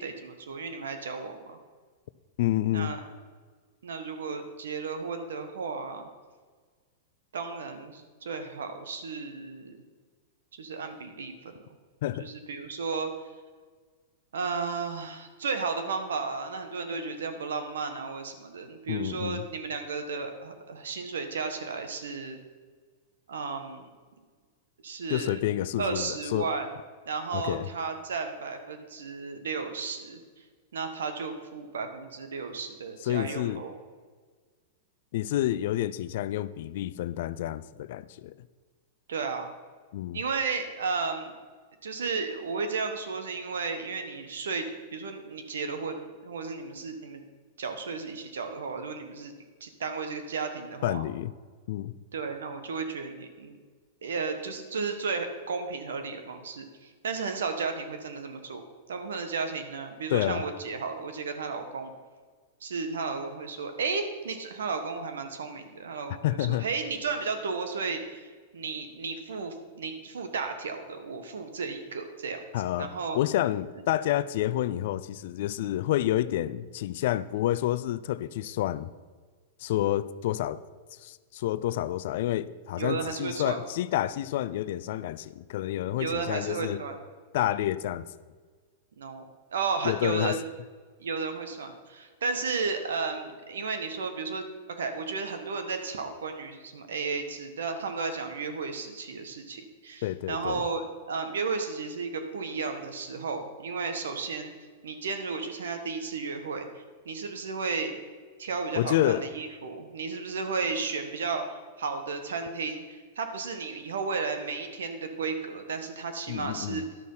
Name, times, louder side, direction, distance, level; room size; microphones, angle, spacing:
voice 1, 0.0-1.6 2.7-3.0 3.8-6.1 7.3-9.8 10.6-11.7 12.2-13.1 14.3-22.4 23.3-23.9 24.8-25.4 25.8-26.7 27.1-30.2 30.7-33.7 39.1-39.5 40.1-41.3 41.8-44.6 44.9-47.2 47.6-49.3 49.6-51.0 52.1-53.6 54.0-61.9 62.6-72.4 72.8-73.2 82.8-83.6 86.0-87.0 89.0-90.4 91.0-104.5 104.8-107.9 108.4-116.9, right 4 dB, 80° right, 1.3 m, -33 dB
voice 2, 2.4-2.9 12.0-12.3 18.9-19.5 25.1-26.5 27.3-27.7 33.0-33.6 35.1-38.4 39.9-40.2 50.8-51.3 51.7-51.9 60.1-60.4 66.2-66.7 72.5-72.9 73.1-78.9 79.6-80.6 81.0-86.8 87.3-88.0 89.8-90.4 100.0-100.6 108.7-109.2 116.3-116.8, left 13 dB, 65° left, 0.4 m, -29 dB
11.0 x 6.4 x 5.5 m
hypercardioid pair, 115°, 0 cm